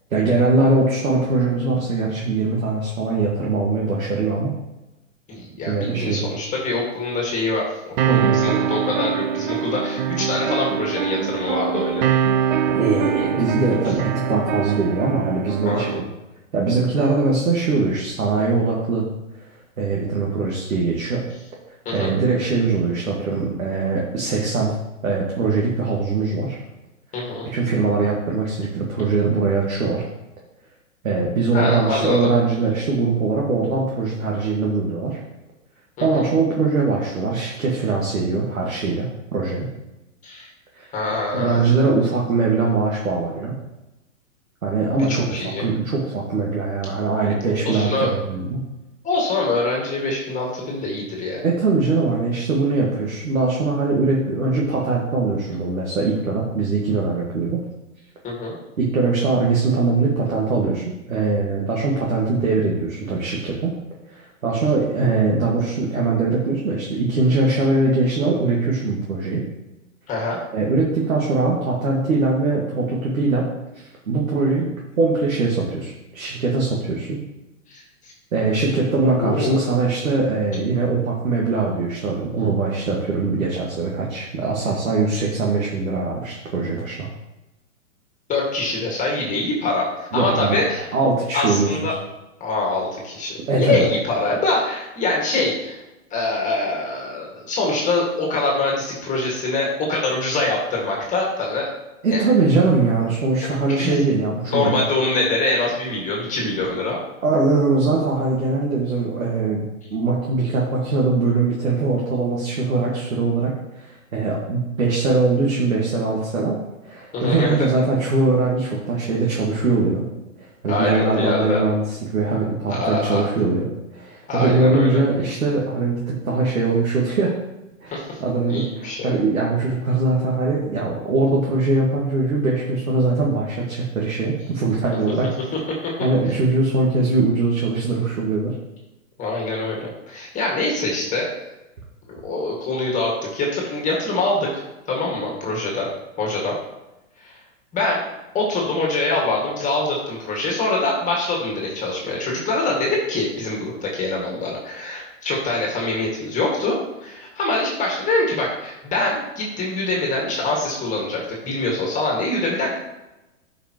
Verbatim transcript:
Ya genelde hani otuz tane projemiz varsa gerçi yirmi tanesi falan yatırım almayı başarıyor ama Ya yine de bir şey. sonuçta bir okulun da şeyi var. O- Hı hı. Bizim okulda o kadar yok. Bizim okulda üç tane falan projenin yatırımı vardı öyle. Ee, bizde tabii bir tık daha fazla oluyor ama hani bizde de Aha. şey. Ya bizimkilerde mesela şey oluyor işte sanayi odaklı e, bitirme projesi diye geçiyor. Hı hı. E, direkt şeyimiz oluyor işte atıyorum e, seksen e, projelik bir havuzumuz var. Hı hı. Bütün firmalar yaptırmak istedikleri projeleri buraya açıyorlar. E, biz oradan Ha, işte anladım. öğrenciler işte grup olarak oradan proje tercihinde bulunuyorlar. Hı Ondan hı. sonra o projeye başlıyorlar. Şirket finanse ediyor her şeyle projeyi. Ha. Öğrencilere ufak bir meblağ maaş bağlanıyor. Hani E, ama çok çok ufak, iyi. çok ufak bir meblağ yani. Hani aylık beş bin Olsun, altı ha- bin. olsun ama öğrenciye beş bin altı bin de iyidir ya. E tabii canım hani işte bunu yapıyorsun. Daha sonra hani üret, önce patentini alıyorsun bunu mesela ilk dönem. Bizde iki dönem yapılıyor. Hı hı. İlk dönem işte Ar-Ge'sini tamamlayıp patenti alıyorsun. Ee, daha sonra patentini devrediyorsun tabii şirkete. Daha sonra e, daha doğrusu hemen devretmiyorsun da işte ikinci aşamaya geçtiğinde üretiyorsun bu projeyi. Aha. E, ürettikten sonra patentiyle ve prototipiyle bu projeyi komple şey satıyorsun. Şirkete satıyorsun. E, şirket de buna karşılık sana işte e, yine ufak bir meblağ ödüyor işte. Onu işte atıyorum geçen sene kaç? Aselsan yüz seksen beş bin lira vermişti proje başına. Dört kişi desen yine iyi para. Ama Yok tabii abi altı kişi aslında oluyorsunuz. aa, altı kişi. E Yine tabii. iyi para da yani şey eee, sonuçta o kadar mühendislik projesini o kadar ucuza yaptırmak da tabii E yani tabii canım yani sonuçta hani şey değil ya bu çocuk. normalde onun ederi en az bir milyon iki milyon lira. Aynen öyle. Zaten hani genelde bizim e, mak birkaç makinede bölüm bitirme ortalaması şey olarak süre olarak e, beş sene olduğu için beş sene altı sene. Hı Ve hı. genelde zaten çoğu öğrenci çoktan şeyde çalışıyor oluyor. Hani bir Aynen bir yerlerde hani yerde. mühendislik veya hani part-time Aa, çalışıyor oluyor. E de aynen böyle öyle. olunca işte hani bir tık daha şey olmuş oluyor. Adamın İyiymiş ya. hani yani çocuklar zaten hani ya orada proje yapan çocuğu beş gün sonra zaten başlatacaklar işe full time olarak. Hani çocuğu son kez bir ucuza çalıştırmış oluyorlar. Aynen öyle. Ya neyse işte o konuyu dağıttık. Yatırım, yatırım aldık. Tamam mı? Projeden, hocadan. Ben oturdum hocaya yalvardım. Bize aldırttım projeyi. Sonra da başladım direkt çalışmaya. Çocuklara da dedim ki bizim gruptaki elemanlara. Çok da hani samimiyetimiz yoktu. Ama ilk başta dedim ki bak ben gittim Udemy'den işte Ansys kullanacaktık bilmiyorsanız falan diye Udemy'den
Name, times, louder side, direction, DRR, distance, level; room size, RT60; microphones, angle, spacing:
voice 1, 0.1-4.5 5.7-6.3 8.1-8.4 12.7-16.1 16.5-19.1 19.4-19.5 19.8-21.2 21.9-24.7 25.0-26.6 27.4-30.0 31.0-35.2 36.0-39.7 40.7-40.9 41.3-43.6 44.6-47.9 48.3-48.6 51.4-57.6 58.8-63.7 64.1-69.4 70.5-73.5 73.7-77.2 78.3-87.1 90.1-90.6 90.9-92.0 93.5-93.9 102.0-104.8 107.2-109.6 109.9-116.6 116.8-120.0 120.4-127.4 127.8-135.3 136.0-138.6, right 3 dB, 85° right, -3 dB, 1.8 m, -21 dB
voice 2, 5.3-12.0 15.6-16.0 21.9-22.1 27.1-27.5 31.5-32.2 36.0-36.2 40.2-40.5 40.9-41.6 45.1-45.7 47.4-48.1 49.0-51.4 58.2-58.6 70.1-70.4 77.7-78.1 79.2-79.6 88.3-90.9 91.3-91.9 92.4-95.8 96.1-101.7 102.1-102.3 103.8-104.0 104.5-107.0 117.1-117.7 120.7-121.6 122.7-123.2 124.3-125.0 127.9-128.2 128.5-129.2 139.2-141.3 142.1-144.6 144.9-145.9 146.2-146.6 147.2-147.4 147.7-148.0 148.3-156.8 157.0-162.8, left 2 dB, 20° left, -2 dB, 2.0 m, -24 dB
sound 1, 8.0-16.0, right 8 dB, 40° right, 0.5 m, -23 dB
11.5 x 5.1 x 3.1 m, 0.98 s
hypercardioid pair, 125°, 40 cm